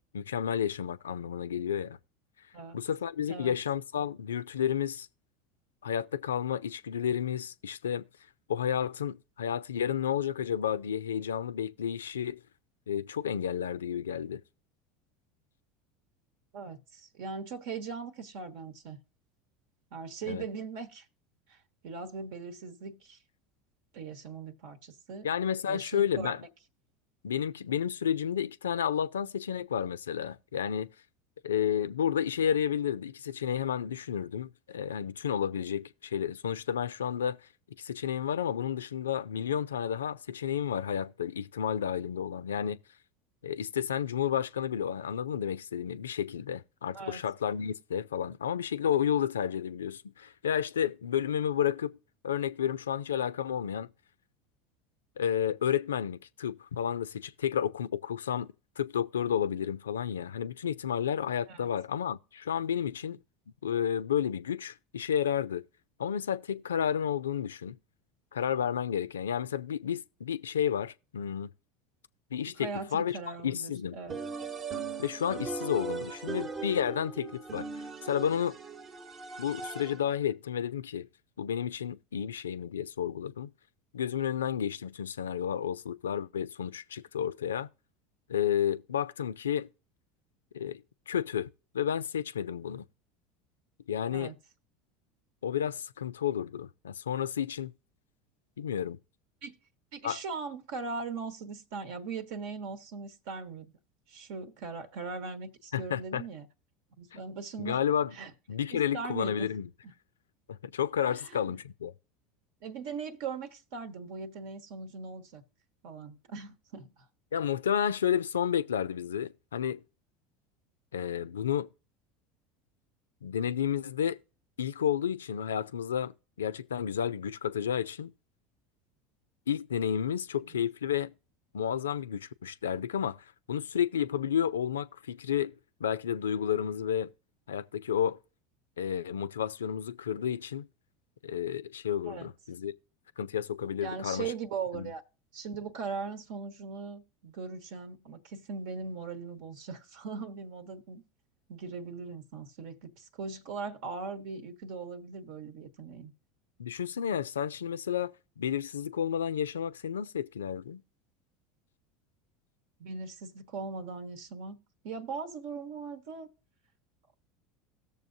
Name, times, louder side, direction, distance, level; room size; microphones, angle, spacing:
voice 1, 0.1-2.0 2.7-5.1 5.8-8.0 8.5-12.4 12.9-14.4 20.3-20.4 25.2-26.4 27.2-30.9 31.4-37.4 37.8-42.8 43.4-52.0 52.2-53.9 55.2-58.5 58.8-63.2 63.6-65.6 66.0-67.8 68.3-71.5 72.3-73.2 73.4-74.0 75.0-77.7 78.0-78.6 79.4-81.1 81.4-83.5 83.9-87.7 88.3-89.7 90.5-92.8 93.9-94.3 95.4-97.7 98.6-99.0 100.0-100.2 105.7-106.2 107.1-107.2 107.6-108.1 108.5-109.7 110.5-111.9 117.3-119.8 120.9-121.7 123.2-124.2 124.6-128.1 129.5-131.1 131.5-135.5 135.8-137.1 137.5-138.2 138.8-140.7 141.2-142.7 143.2-144.3 144.7-144.9 156.6-158.1 158.4-160.8, left 9 dB, 90° left, 0.4 m, -31 dB
voice 2, 16.5-19.0 19.9-21.0 21.5-21.6 21.8-23.2 23.9-25.3 25.7-26.3 46.9-47.2 61.5-61.7 63.1-63.2 72.5-74.2 94.1-94.3 99.4-99.6 99.9-103.7 104.1-106.5 107.0-107.8 108.1-108.3 108.7-109.5 111.1-111.6 112.6-115.4 115.8-116.9 130.4-130.6 142.0-142.3 143.8-145.0 145.3-151.0 151.5-156.1 162.8-164.6 164.8-166.3, right 4 dB, 70° right, 1.1 m, -40 dB
sound 1, 74.1-80.2, right 5 dB, 35° right, 1.0 m, -39 dB
17.5 x 6.8 x 2.6 m
hypercardioid pair, 85°, 0 cm